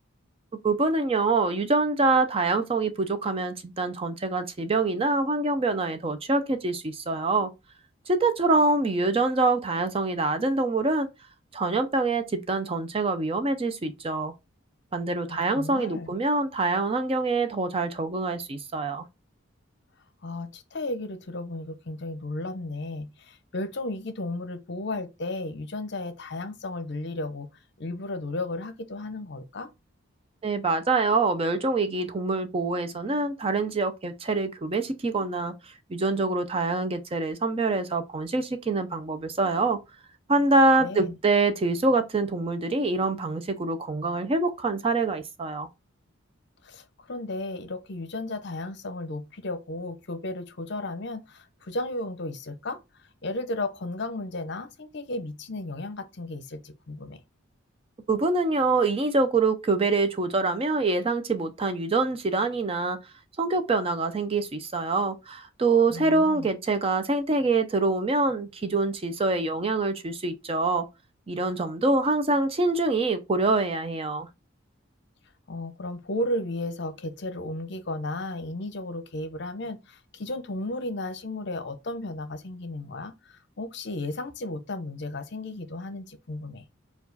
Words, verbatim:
그 부분은요, 유전자 다양성이 부족하면 집단 전체가 질병이나 환경 변화에 더 취약해질 수 있어요. 치타처럼 유전적 다양성이 낮은 동물은 전염병에 집단 전체가 위험해질 수 있죠. 반대로 아, 다양성이 정말? 높으면 다양한 환경에 더 잘 적응할 수 있어요. 아, 치타 얘기를 들어보니까 굉장히 놀랍네. 멸종 위기 동물을 보호할 때 유전자의 다양성을 늘리려고 일부러 노력을 하기도 하는 걸까? 네, 맞아요. 멸종위기 동물 보호에서는 다른 지역 개체를 교배시키거나 유전적으로 다양한 개체를 선별해서 번식시키는 방법을 써요. 판다, 그래. 늑대, 들소 같은 동물들이 이런 방식으로 건강을 회복한 사례가 있어요. 그런데 이렇게 유전자 다양성을 높이려고 교배를 조절하면 부작용도 있을까? 예를 들어 건강 문제나 생태계에 미치는 영향 같은 게 있을지 궁금해. 그 부분은요, 인위적으로 교배를 조절하며 예상치 못한 유전 질환이나 성격 변화가 생길 수 있어요. 또 새로운 어, 개체가 생태계에 들어오면 기존 질서에 영향을 줄 수 있죠. 이런 점도 항상 신중히 고려해야 해요. 어, 그럼 보호를 위해서 개체를 옮기거나 인위적으로 개입을 하면 기존 동물이나 식물에 어떤 변화가 생기는 거야? 혹시 예상치 못한 문제가 생기기도 하는지 궁금해.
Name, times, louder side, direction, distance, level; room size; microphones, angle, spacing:
voice 1, 0.6-7.5 8.1-11.1 11.5-14.3 14.9-19.0 30.4-39.8 40.3-45.7 58.1-63.0 63.4-70.9 71.3-74.3, right 3 dB, 30° right, 0.4 m, -25 dB
voice 2, 15.3-16.1 20.2-27.5 27.8-29.7 40.8-41.1 46.6-57.2 65.9-66.5 75.5-86.6, left 2 dB, 55° left, 0.7 m, -34 dB
4.6 x 2.3 x 3.9 m
head